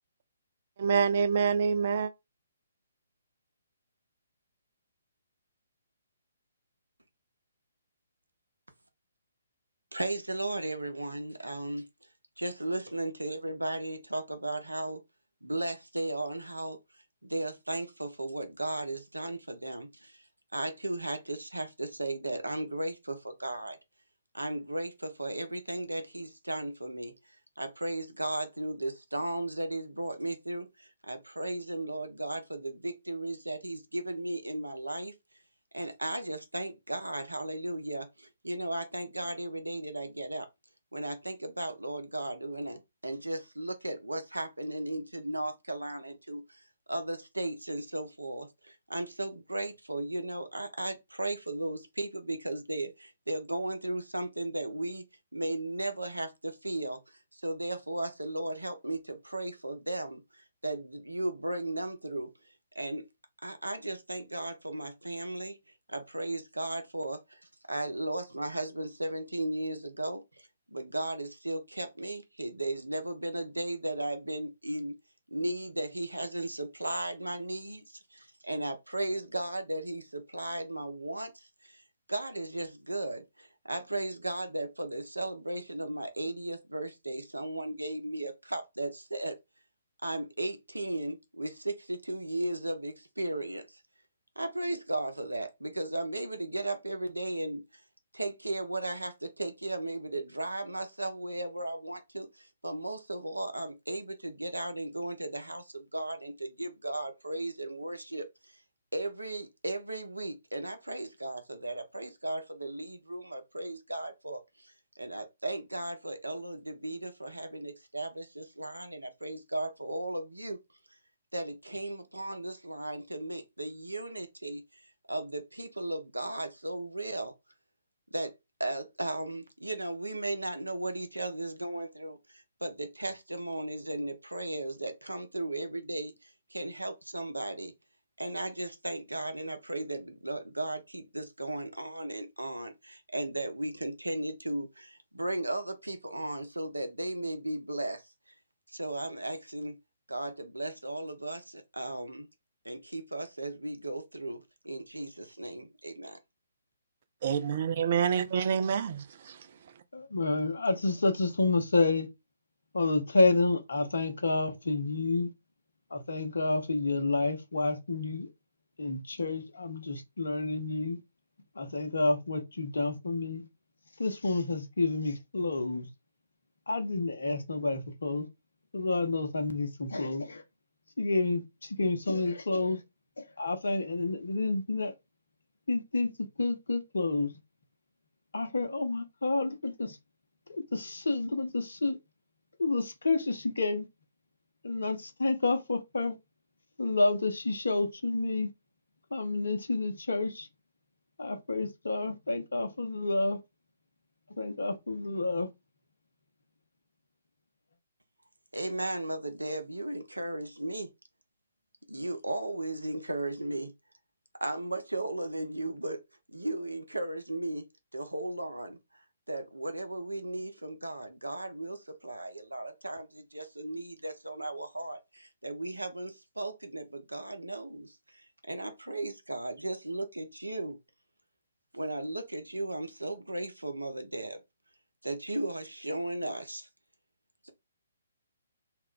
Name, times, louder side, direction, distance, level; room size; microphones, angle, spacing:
voice 1, 0.8-2.1 157.2-159.4, right 6 dB, 45° right, 0.3 m, -27 dB
voice 2, 9.9-11.8 12.4-15.0 15.4-16.8 17.2-20.2 20.5-23.8 24.3-27.2 27.6-35.1 35.7-40.5 40.9-55.1 55.3-62.3 62.8-63.1 63.4-65.6 65.9-67.4 67.7-75.0 75.3-81.8 82.1-89.4 90.0-93.8 94.4-97.6 98.1-108.3 108.9-120.6 121.3-127.3 128.1-128.3 128.6-137.7 138.2-148.0 148.7-149.7 150.1-152.3 152.6-156.2 208.5-210.9 211.9-213.7 214.4-216.0 216.3-218.8 219.3-230.8 231.7-234.4 235.0-236.7 237.4-237.5, right 1 dB, 80° right, 0.6 m, -36 dB
voice 3, 159.9-162.1 162.7-165.3 165.9-168.3 168.8-171.0 171.6-173.5 174.0-175.9 176.7-178.3 178.7-180.4 181.0-182.8 183.2-184.9 185.7-187.4 188.3-190.0 190.5-192.0 192.6-193.8 194.6-196.1 196.8-198.5 199.1-200.5 201.2-203.4 204.4-205.5, left 3 dB, 65° left, 0.7 m, -29 dB
2.3 x 2.2 x 3.7 m
figure-of-eight pair, 135°, 0 cm